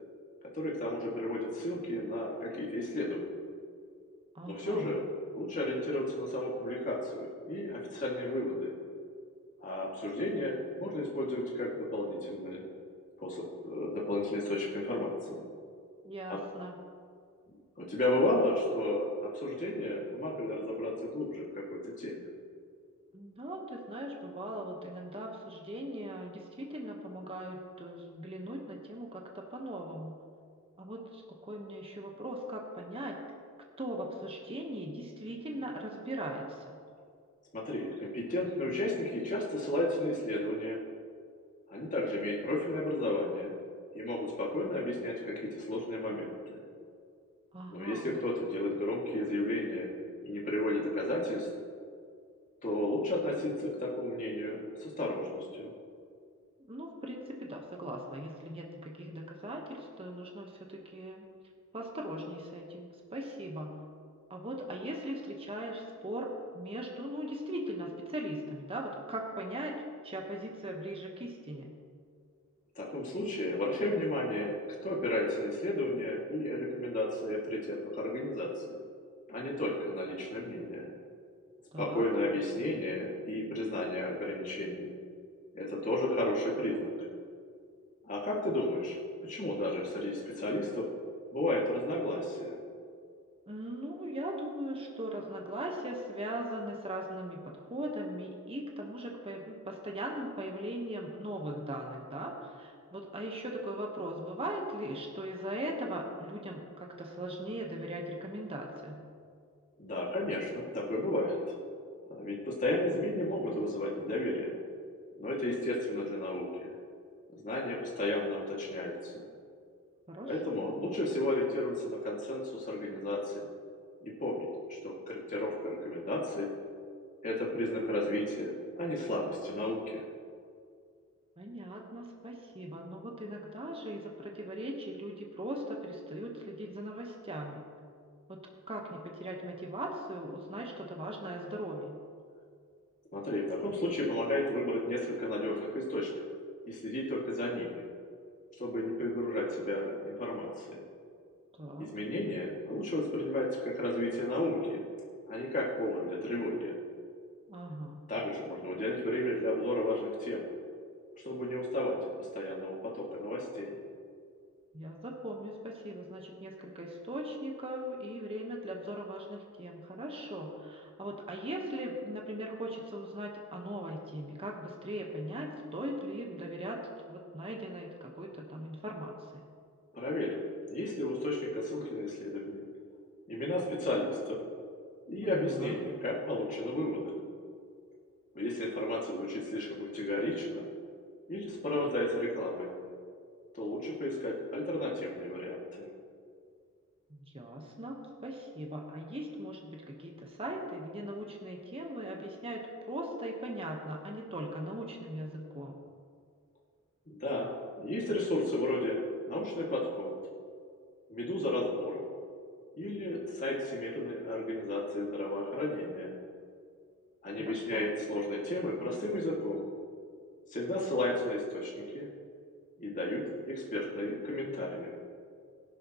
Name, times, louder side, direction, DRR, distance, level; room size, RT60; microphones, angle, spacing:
voice 1, 0.5-3.4 4.5-5.0 5.3-8.8 9.6-12.6 13.2-15.4 16.3-16.4 17.8-22.2 37.5-40.8 41.7-43.5 43.9-46.6 47.7-49.9 50.2-51.5 52.6-55.7 72.8-74.5 74.8-78.8 79.3-80.9 81.8-84.9 85.5-86.9 88.0-89.0 89.2-90.9 91.3-92.6 109.8-111.4 112.1-114.6 115.2-116.8 117.3-119.3 120.2-123.5 124.0-126.5 127.2-130.0 143.1-146.1 146.7-147.9 148.6-150.8 151.8-154.8 155.3-156.8 158.1-160.5 161.2-163.8 179.9-180.4 180.7-182.6 183.3-184.4 185.1-187.2 188.3-190.7 191.3-192.7 193.5-195.9 207.1-207.5 207.8-209.0 209.3-210.1 211.1-212.0 212.8-216.1 217.2-219.7 220.5-222.1 222.8-224.9, left 1 dB, 35° left, -3 dB, 2.3 m, -33 dB
voice 2, 4.3-5.0 16.0-16.7 23.1-30.2 30.8-33.2 33.8-36.8 47.5-48.1 56.6-61.3 61.7-63.8 64.3-69.7 70.0-71.7 81.7-82.1 93.5-109.1 120.1-120.7 131.4-137.6 138.3-138.4 138.7-142.0 151.6-151.9 157.5-157.9 164.7-176.8 177.1-179.4 185.2-185.8 197.1-205.8 217.4-217.9, right 1 dB, 25° right, 1 dB, 1.2 m, -40 dB
17.5 x 11.0 x 3.1 m, 2.1 s
head